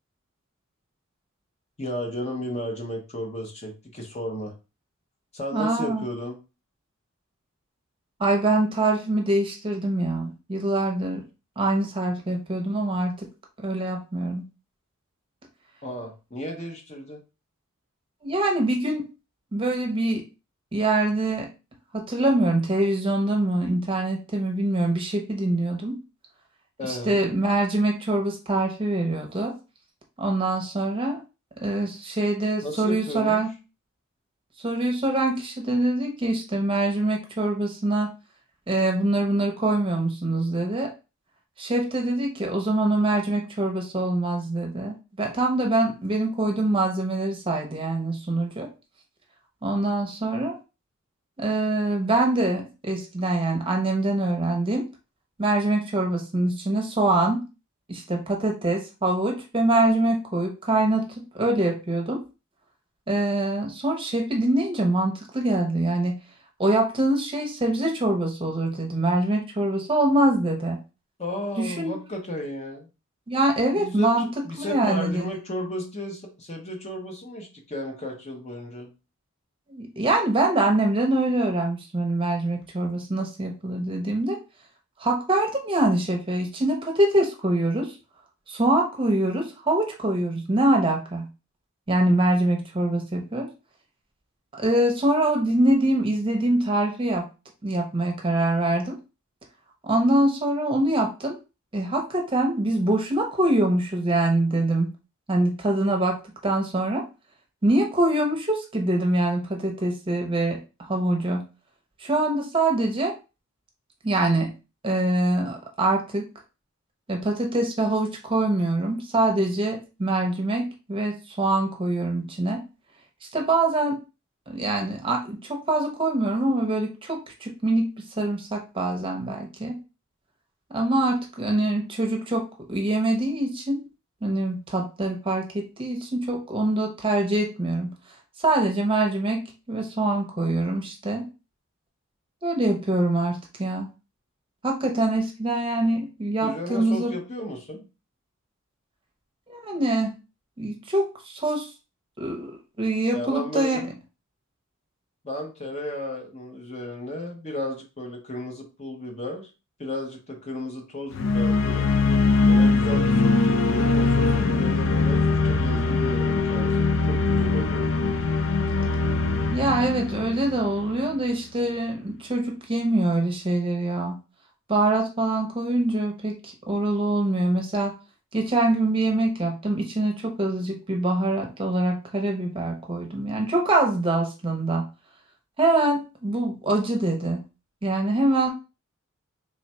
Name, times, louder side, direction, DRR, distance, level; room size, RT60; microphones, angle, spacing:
voice 1, 1.8-4.5 5.3-6.4 15.8-17.2 26.8-27.3 32.6-33.4 71.2-72.9 73.7-78.9 146.4-147.9 153.1-154.0 155.2-159.5 159.8-161.9 162.5-167.9, left 1 dB, 30° left, 2 dB, 0.8 m, -34 dB
voice 2, 5.5-6.0 8.2-11.2 11.6-13.2 13.6-14.4 18.2-19.1 19.5-20.2 20.7-21.5 21.9-26.0 26.8-29.5 30.2-31.2 31.6-33.5 34.6-38.1 38.7-40.9 41.6-48.7 49.6-50.6 51.4-54.8 55.4-57.4 57.9-62.2 63.1-66.2 66.6-70.8 71.6-72.0 73.3-74.3 74.6-75.3 79.7-84.4 85.0-87.9 88.5-91.3 91.9-93.5 94.5-97.3 97.6-99.0 99.8-101.4 101.7-104.9 105.3-106.2 106.4-107.0 107.6-111.4 112.0-113.1 114.0-114.5 114.8-116.3 117.1-122.6 123.3-124.0 124.5-127.9 128.2-129.8 130.7-133.8 134.2-137.9 138.4-139.4 139.7-141.3 142.4-143.9 144.6-147.1 149.5-150.1 150.6-151.7 152.2-153.8 169.5-174.2 174.7-177.9 178.3-184.8 185.6-187.4 187.8-188.5, right 2 dB, 25° right, 1 dB, 0.7 m, -24 dB
sound 1, 161.1-171.2, left 3 dB, 60° left, 0.4 m, -22 dB
3.4 x 2.4 x 4.2 m, 0.30 s
head